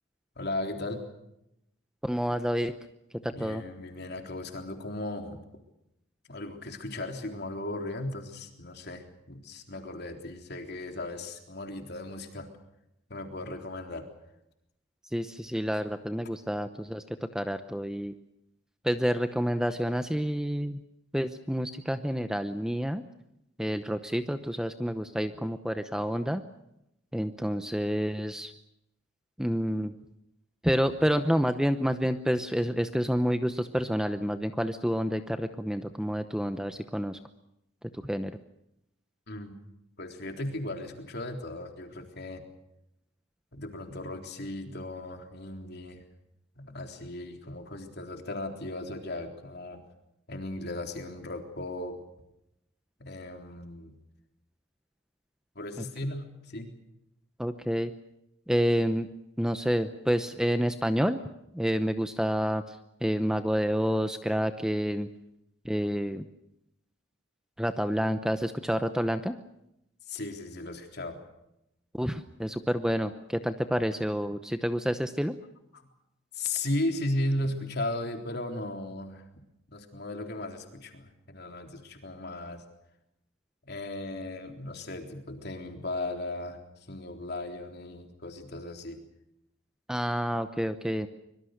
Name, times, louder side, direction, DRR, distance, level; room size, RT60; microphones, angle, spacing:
voice 1, 0.4-1.0 3.3-5.4 6.3-12.5 13.1-14.1 39.3-39.5 40.0-42.4 43.5-46.0 46.6-49.8 50.3-52.0 53.0-53.9 55.6-56.7 70.1-71.2 75.7-75.9 76.3-79.3 79.7-82.6 83.7-86.6 86.9-89.0, left 1 dB, 50° left, 4 dB, 3.7 m, -36 dB
voice 2, 2.0-2.8 3.2-3.6 15.1-17.0 17.3-18.1 18.8-20.8 21.1-23.0 23.6-26.4 27.1-28.5 29.4-29.9 30.6-37.2 38.0-38.3 57.4-57.9 58.5-59.1 59.4-61.2 61.5-65.1 65.6-66.3 67.6-69.4 71.9-75.3 89.9-91.1, equal, 5° right, 9 dB, 0.8 m, -29 dB
25.0 x 23.5 x 6.6 m, 0.83 s
head